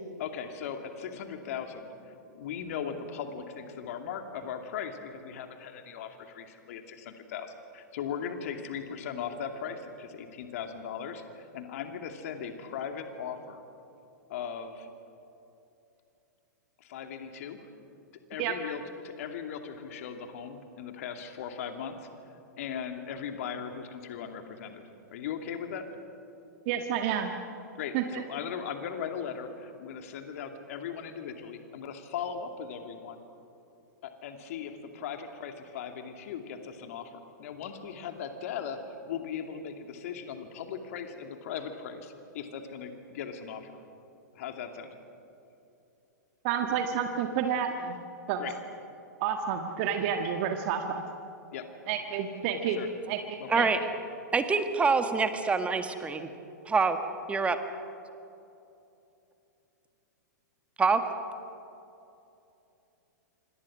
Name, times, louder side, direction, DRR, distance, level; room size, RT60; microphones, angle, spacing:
voice 1, 0.2-13.6 14.3-14.9 16.8-17.7 18.3-24.8 25.1-25.8 27.7-33.2 34.0-38.8 39.1-43.7 44.3-44.9 48.4-48.5 51.5-51.7 52.7-52.9 53.4-53.7, left 7 dB, 50° left, 6 dB, 2.6 m, -38 dB
voice 2, 26.7-27.3 27.9-28.0 46.4-48.0 48.3-48.5 49.2-50.8 51.9-53.9, right 8 dB, 40° right, 5 dB, 1.5 m, -30 dB
voice 3, 53.5-53.8 54.3-56.3 56.7-57.0 57.3-57.6 60.8-61.0, right 4 dB, 10° right, 8 dB, 1.6 m, -25 dB
26.5 x 25.5 x 6.3 m, 2.8 s
figure-of-eight pair, 105°, 10 cm